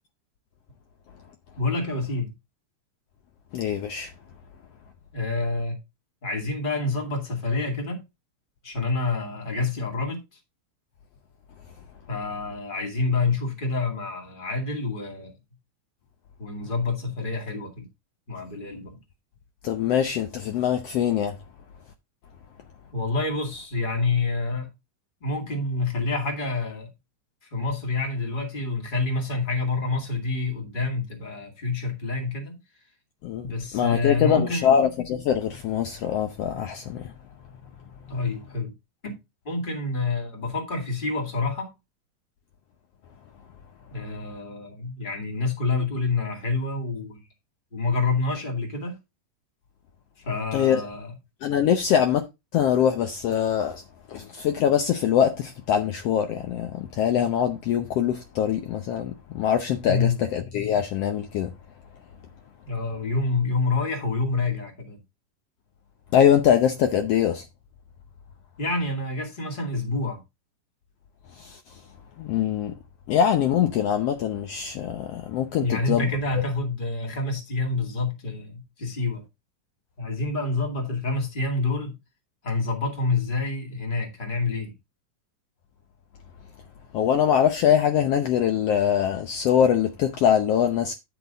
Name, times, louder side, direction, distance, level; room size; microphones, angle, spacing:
voice 1, 1.6-2.3 5.1-5.8 6.2-8.0 8.6-10.2 12.1-15.3 16.4-17.9 18.3-19.0 22.9-24.7 25.2-26.9 27.4-32.5 33.4-34.7 38.1-38.7 39.0-39.1 39.4-41.7 43.9-47.2 47.7-49.0 50.2-51.1 59.9-60.2 62.6-65.0 68.6-70.2 75.6-79.2 80.0-81.9 82.4-84.7, left 3 dB, 20° left, 1.7 m, -27 dB
voice 2, 3.5-4.1 19.6-21.4 33.2-33.5 33.7-37.1 38.1-38.2 50.5-50.9 51.4-52.2 52.5-53.8 54.1-61.5 66.1-67.5 71.4-71.6 72.2-72.7 73.1-76.1 86.9-90.9, left 9 dB, 80° left, 1.4 m, -23 dB
9.5 x 6.1 x 3.9 m
omnidirectional pair, 3.9 m